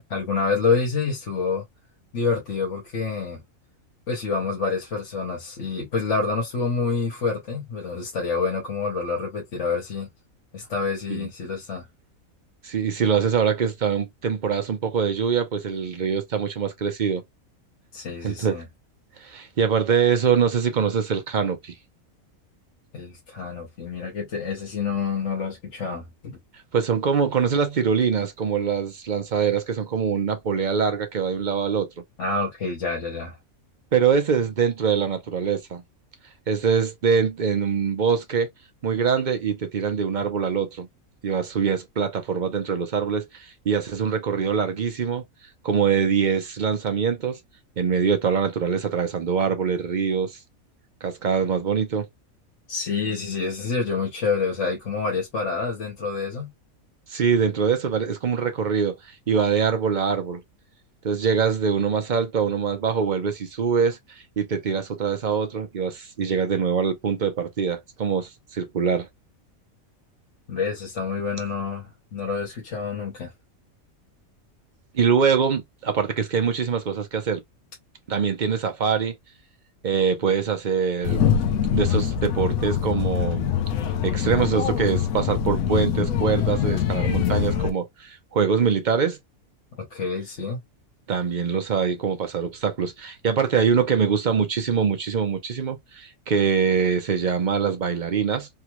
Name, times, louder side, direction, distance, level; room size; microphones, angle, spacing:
voice 1, 0.1-1.6 2.1-3.4 4.1-10.1 10.5-11.8 17.9-18.6 22.9-26.4 32.2-33.4 52.7-56.5 70.5-73.3 89.7-90.6, left 4 dB, 60° left, 1.3 m, -27 dB
voice 2, 12.6-17.2 18.2-18.6 19.2-21.7 26.7-31.9 33.9-35.8 36.5-38.5 38.8-40.9 41.2-45.2 45.6-47.4 47.8-50.4 51.0-52.1 57.1-59.0 59.3-60.4 61.0-64.0 64.4-69.1 74.9-77.4 78.1-79.2 79.8-81.3 81.7-83.5 84.0-89.2 91.1-98.5, right 6 dB, 50° right, 0.6 m, -23 dB
sound 1, 81.0-87.7, left 8 dB, 75° left, 1.1 m, -24 dB
3.5 x 2.2 x 3.0 m
omnidirectional pair, 1.5 m